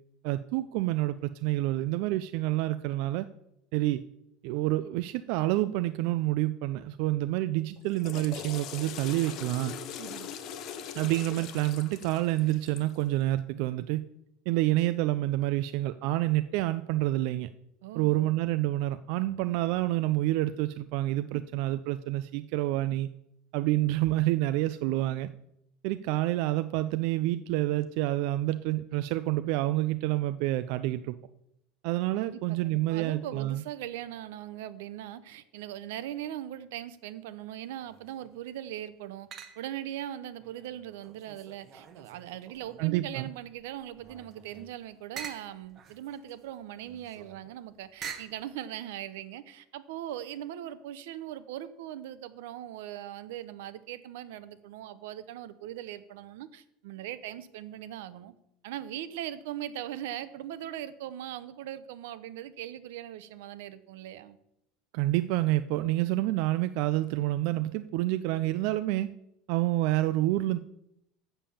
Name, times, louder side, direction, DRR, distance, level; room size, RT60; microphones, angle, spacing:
voice 1, 0.2-3.3 3.7-4.0 4.4-9.7 10.9-14.0 14.5-17.5 18.0-23.1 23.5-25.3 25.8-31.2 31.8-33.6 42.8-43.3 64.9-69.1 69.5-70.6, right 16 dB, 50° right, 12 dB, 0.3 m, -28 dB
Water / Toilet flush, 7.8-13.0, left 8 dB, 35° left, 0.8 m, -41 dB
voice 2, 10.0-10.3 17.8-18.4 32.1-39.3 39.6-58.3 58.6-64.4, right 12 dB, 80° right, 14 dB, 0.7 m, -40 dB
sound 1, 37.8-38.4 39.3-39.9 40.4-43.1 43.5-48.4, right 7 dB, 25° right, 0.8 m, -47 dB
7.5 x 6.9 x 7.0 m, 0.80 s
cardioid pair, 180°, 0 cm